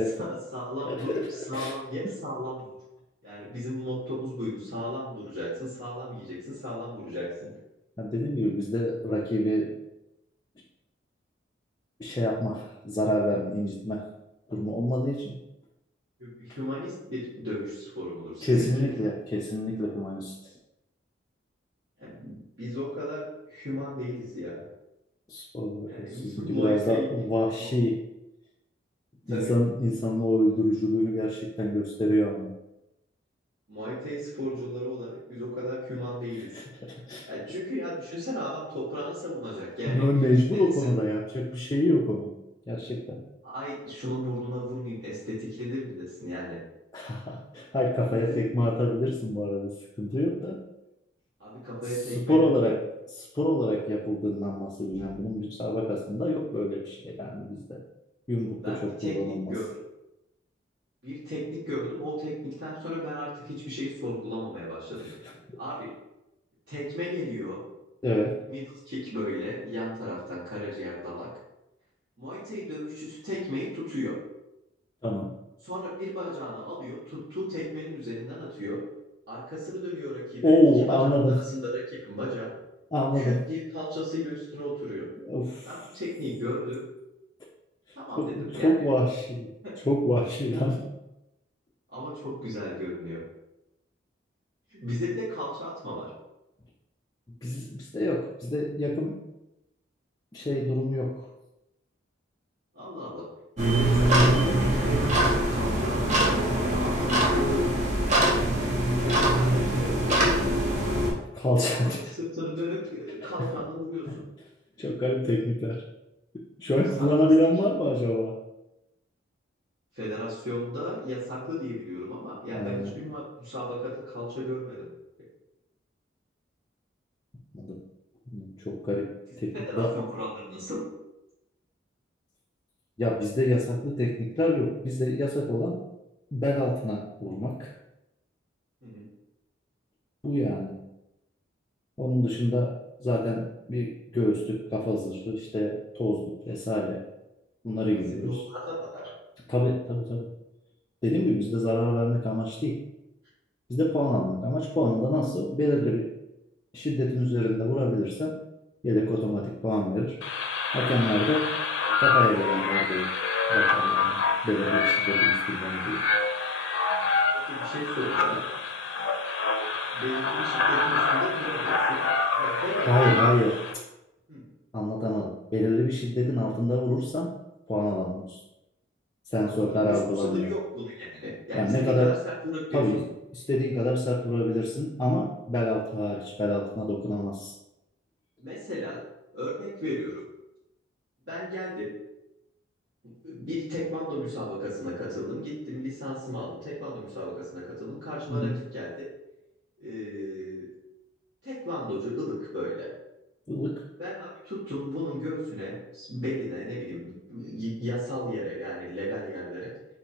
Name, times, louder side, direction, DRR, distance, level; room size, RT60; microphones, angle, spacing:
voice 1, 0.2-2.7 3.2-7.5 16.2-18.9 22.0-24.6 25.9-27.1 27.5-27.7 29.3-29.5 33.7-36.5 37.2-40.0 40.5-40.6 43.4-46.6 48.1-48.4 51.4-52.7 58.5-59.1 59.5-59.7 61.0-65.2 65.5-65.9 66.7-67.7 68.5-71.3 72.2-74.2 75.6-78.8 79.3-81.1 81.5-82.6 83.1-85.1 85.6-86.8 87.9-88.8 89.6-89.7 91.9-93.2 94.7-96.1 102.7-103.3 103.6-107.3 109.0-110.5 111.7-114.2 117.0-117.3 119.9-124.9 129.6-130.9 138.8-139.1 148.2-149.1 167.3-168.4 169.9-172.1 172.4-173.2 174.3-174.4 179.4-183.0 188.4-189.0 189.3-190.2 191.3-191.9 193.0-198.9 199.8-200.7 201.4-202.9 204.0-209.8, left 1 dB, 65° right, -12 dB, 1.6 m, -35 dB
voice 2, 0.9-1.7 8.0-9.7 12.0-14.1 14.5-15.4 18.4-20.5 25.3-28.0 29.3-32.5 36.5-37.3 39.8-42.3 42.7-43.2 46.9-50.6 52.1-52.8 53.1-57.8 58.3-59.5 65.5-65.6 68.0-68.4 75.0-75.3 80.4-81.4 82.9-83.4 85.2-85.7 88.2-89.5 89.8-90.9 97.4-99.2 100.3-101.3 111.3-112.1 113.4-113.5 114.1-114.2 114.8-115.8 116.3-118.4 122.5-122.9 127.5-127.8 128.3-129.9 133.0-135.8 136.3-137.7 140.2-140.8 142.0-147.0 147.6-148.4 149.5-150.3 151.0-152.8 153.7-156.1 156.7-158.4 158.8-160.2 160.7-161.5 162.0-163.1 163.5-164.2 164.4-166.0 172.9-173.8 174.7-177.4 177.7-178.4 179.3-180.5 181.5-182.1 182.7-183.0 183.3-187.5 198.3-198.5 203.5-203.8, left 1 dB, 20° left, -2 dB, 0.4 m, -27 dB
sound 1, 103.6-111.1, right 1 dB, 40° right, 0.9 m, -23 dB
sound 2, 160.2-173.7, left 5 dB, 80° left, 0.5 m, -26 dB
4.2 x 2.7 x 4.4 m, 0.91 s
head